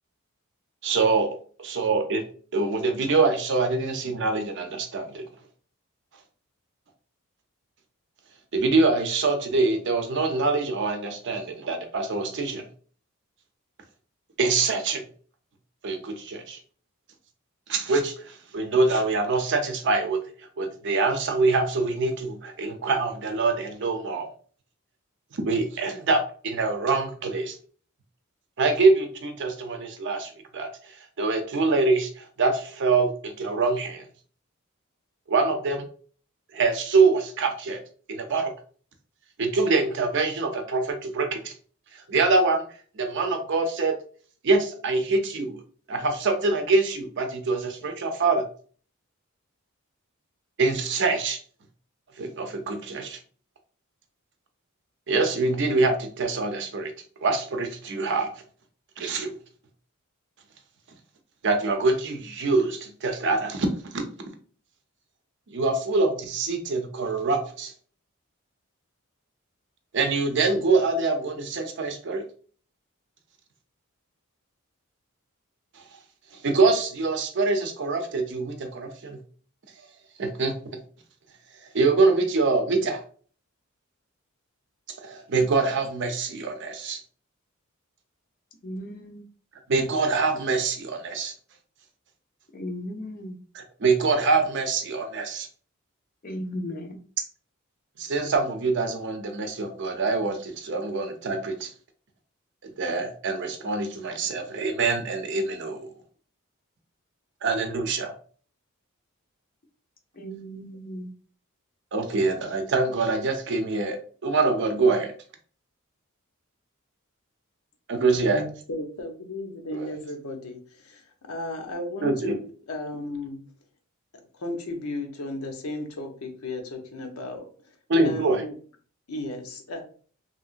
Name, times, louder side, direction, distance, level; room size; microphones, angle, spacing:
voice 1, 0.8-2.2 2.5-5.2 8.5-12.6 14.4-15.0 15.8-16.6 17.7-20.2 20.6-24.3 25.3-27.6 28.6-30.7 31.2-34.1 35.3-35.8 36.5-37.8 38.1-38.5 39.4-41.5 41.9-42.6 43.0-44.0 44.4-45.6 45.9-48.4 50.6-51.4 52.2-53.2 55.1-56.9 57.2-58.3 59.0-59.4 61.4-63.7 63.9-64.0 65.5-67.7 69.9-72.2 76.4-79.2 80.2-80.5 81.7-83.0 85.0-87.0 89.7-91.3 93.5-95.5 98.0-101.7 102.8-105.9 107.4-108.1 111.9-115.1 117.9-118.4 119.7-119.9 122.0-122.3 127.9-128.4, right 3 dB, 55° right, 0.6 m, -24 dB
voice 2, 88.6-89.2 92.5-93.4 96.2-96.8 110.1-111.1, equal, 40° left, 0.5 m, -35 dB
voice 3, 118.2-122.4 122.7-123.4 124.3-127.8 128.0-128.5 129.1-129.8, left 1 dB, 85° left, 0.7 m, -34 dB
3.1 x 2.8 x 2.4 m
head